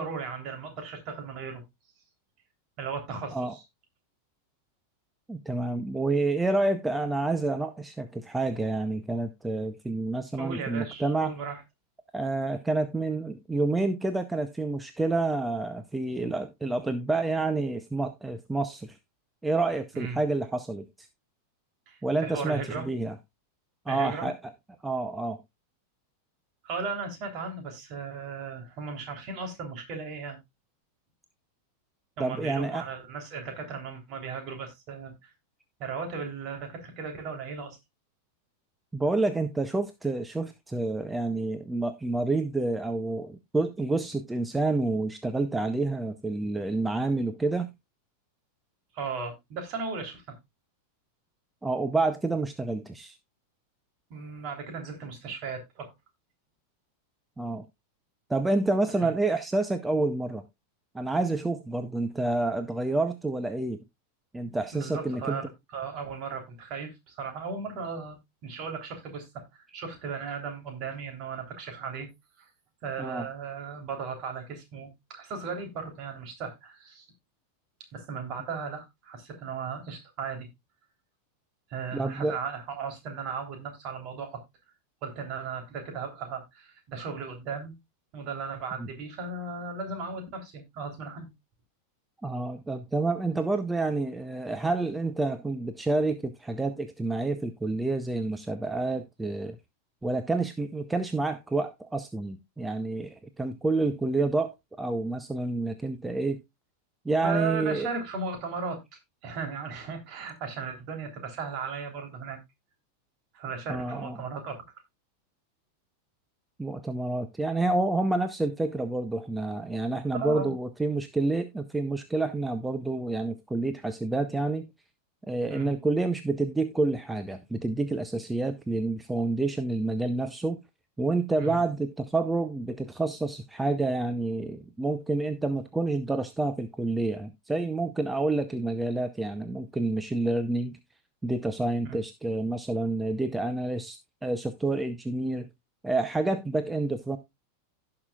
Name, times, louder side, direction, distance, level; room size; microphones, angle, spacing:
voice 1, 0.0-1.6 2.8-3.6 10.4-11.6 19.9-20.2 21.9-22.9 23.9-24.3 26.6-30.4 32.2-35.3 35.8-37.8 48.9-50.3 54.1-55.9 59.0-59.1 64.7-68.2 68.4-72.1 72.4-72.5 72.8-77.1 77.9-80.5 81.7-84.4 85.0-87.7 88.1-91.3 107.2-108.8 109.2-112.4 113.3-114.6 120.1-120.5 125.5-125.7 131.4-131.6 141.8-142.0, right 5 dB, 40° right, 3.3 m, -36 dB
voice 2, 5.3-11.3 12.1-19.0 19.4-20.9 22.0-23.2 23.9-24.4 24.8-25.4 32.2-32.8 38.9-47.7 51.6-53.2 57.4-57.6 58.3-60.4 60.9-63.8 64.3-65.4 73.0-73.3 81.9-82.4 88.8-88.9 92.2-99.6 100.0-106.4 107.0-107.9 113.7-114.2 116.6-124.7 125.3-130.6 131.0-140.8 141.2-145.5 145.8-147.2, right 2 dB, 10° right, 0.7 m, -28 dB
16.5 x 5.8 x 2.4 m
figure-of-eight pair, 90°, 0 cm